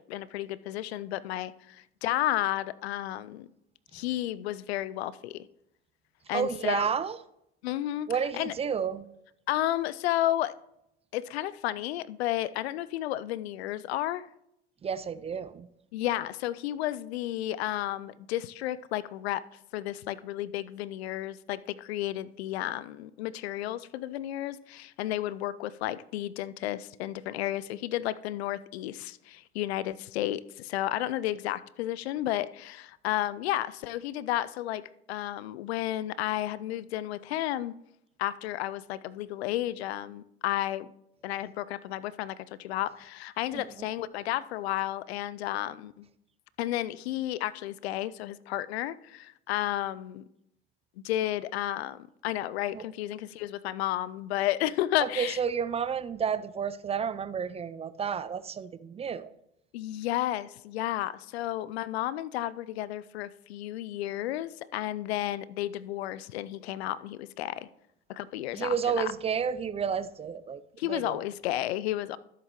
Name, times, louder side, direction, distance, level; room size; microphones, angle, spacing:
voice 1, 0.0-3.5 3.9-5.5 6.3-6.9 7.6-8.1 8.3-8.5 9.5-10.5 11.1-14.2 15.9-19.4 19.7-34.8 35.1-37.7 38.2-40.9 41.2-46.1 46.6-50.2 51.0-55.4 59.7-67.7 68.1-69.1 70.8-72.2, left 14 dB, 75° left, 0.5 m, -32 dB
voice 2, 6.3-7.2 8.1-9.1 14.8-15.7 43.5-43.9 52.7-52.8 55.0-59.3 68.5-71.2, right 7 dB, 20° right, 0.4 m, -31 dB
13.5 x 7.5 x 3.0 m
hypercardioid pair, 75°, 32 cm